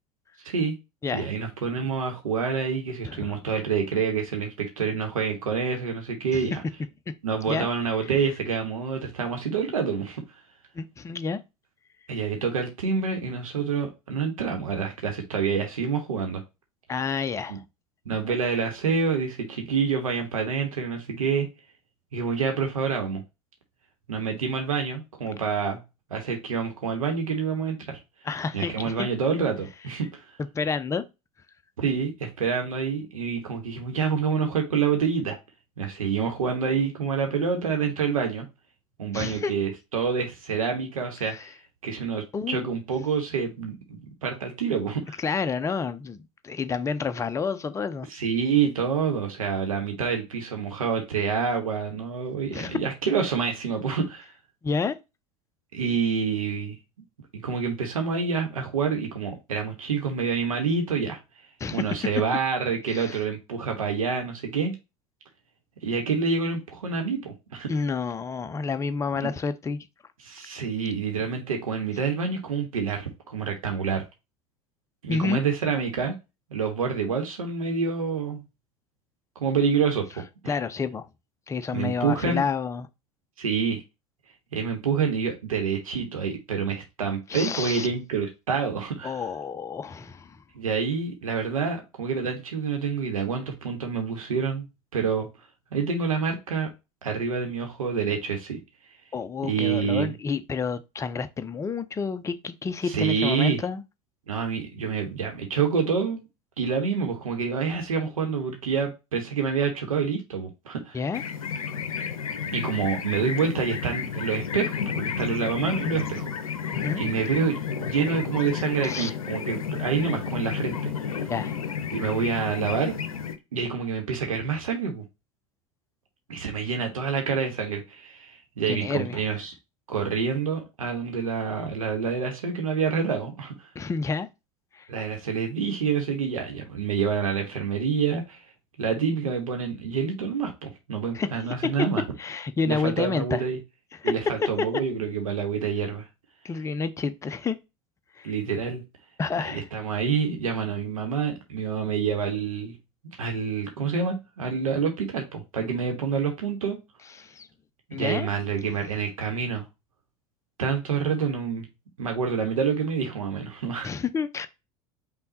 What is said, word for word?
Sí, y Ya. ahí nos ponemos a jugar ahí, que si estuvimos todo el recreo, que si los inspectores no jueguen con eso, que no sé qué, ya. Nos Ya. botaban una botella y sacábamos otra, estábamos así todo el rato. Ya. Y ahí toca el timbre y nosotros no entramos a las clases todavía, ya seguimos jugando. Ah, ya. Nos ve la del aseo, dice, chiquillos, vayan para adentro, y no sé qué. Y dijimos, ya, por favor, vamos. Nos metimos al baño, como para hacer que íbamos como al baño y que no íbamos a entrar. Y nos quedamos al baño todo el rato. Esperando. Sí, esperando ahí, y como que dijimos, ya, pongámonos a jugar con la botellita. Nos seguimos jugando ahí como a la pelota dentro del baño. Un baño que es todo de cerámica, o sea, que si uno Uh, choca un poco se parta el tiro, po. claro, ¿no? Y también refaloso, todo eso. Sí, todo, o sea, la mitad del piso mojado de agua, ¿no? Y, y asqueroso más encima, po. ¿Ya? Y, y como que empezamos ahí a, a jugar y como éramos chicos, medio animalitos, ya. Uno se barre, que el otro lo empuja para allá, no sé qué. Y a quién le llegó el empujón a mí, po. No, la misma mala suerte. Sí, literalmente como en mitad del baño es como un pilar, como rectangular. Y como es Ujú. de cerámica, los bordes igual son medio como peligrosos, po. Claro, sí, pues. Sí, son Me medio empujan, afilados. sí, y ahí me empujan y yo derechito ahí, pero me estampé como que quedé incrustado. Oh. Y ahí, la verdad, como que era tan chico que no tengo idea cuántos puntos me pusieron, pero ahí tengo la marca arriba de mi ojo derecho, sí. Oh, qué dolor. Y Y, pero sangraste mucho. ¿Qué, qué, qué hiciste en ese sí, momento? no, a mí, yo me, ya me choco todo y la misma, pues como que digo, ay, ya sigamos jugando porque ya pensé que me había chocado y listo, pues. ¿Ya? Y como me doy vuelta y están los espejos, porque están los lavamanos y los espejos. Ujú. Y me veo lleno de como de sangre aquí, como que ahí nomás, como en la frente. Ya. Y me voy a lavar y ahí como que me empieza a caer más sangre, pues. Y se me llena toda la cara de sangre. Y ahí Qué mis nervio. compañeros corriendo a donde la, la, la delación que no había arreglado. ¿Ya? La delación les dije que no sé qué, ya, ya. Pues, me llevaron a la enfermería. La típica me ponen hielito nomás, pues. No pueden, ah, no hacen nada más. Y una Le agüita de faltaba una agüita menta. ahí. Y le faltó poco, yo creo que para la agüita de hierba. Que no es chiste. Literal. Ya Ay, estamos ahí, llaman a mi mamá. Mi mamá me lleva al, al ¿cómo se llama? Al, al hospital, pues, para que me pongan los puntos. Y ahí ¿ya? madre que me en el camino. Tantos retos, no me acuerdo la mitad de lo que me dijo más o menos.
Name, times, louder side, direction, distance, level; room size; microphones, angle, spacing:
voice 1, 1.1-6.8 7.2-10.2 12.1-16.4 17.5-17.6 18.1-21.5 22.1-23.2 24.1-25.8 26.1-28.0 28.5-30.1 31.8-35.4 35.8-38.5 39.0-41.5 41.8-45.2 48.0-54.3 55.7-56.7 57.4-61.2 61.7-64.7 65.8-67.7 69.1-69.3 70.2-74.0 75.0-76.1 76.5-78.4 79.4-80.6 81.7-82.4 83.4-83.8 84.5-89.3 90.5-95.3 95.7-96.7 97.0-98.6 99.4-100.2 102.8-103.6 104.3-106.2 106.6-111.0 112.5-116.3 117.0-120.9 121.9-123.0 123.5-125.0 126.3-129.5 129.9-133.5 134.9-138.4 138.8-142.1 142.6-143.6 144.0-146.1 148.2-148.8 149.4-152.8 153.2-156.8 157.9-159.6 160.6-161.7 162.0-163.9, right 6 dB, 75° right, 1.0 m, -27 dB
voice 2, 10.8-11.4 16.9-17.6 28.2-29.1 30.5-31.0 39.1-39.5 41.2-41.4 42.3-42.7 45.2-48.1 52.5-52.8 54.6-54.9 61.6-61.9 62.9-63.2 67.7-69.9 75.1-75.4 80.5-81.1 81.5-82.9 87.3-87.9 89.0-90.4 99.1-103.8 110.9-111.2 116.7-117.0 118.8-119.1 121.3-121.6 128.7-129.2 133.7-134.3 134.7-134.9 141.1-141.3 141.6-141.7 142.2-143.4 144.0-144.1 146.4-147.6 148.2-148.3 149.2-149.7 157.2-157.5 157.9-158.3 163.8-164.5, left 5 dB, 15° left, 0.5 m, -29 dB
sound 1, 111.1-123.4, left 7 dB, 80° left, 0.6 m, -31 dB
5.4 x 2.3 x 4.1 m
figure-of-eight pair, 75°, 18 cm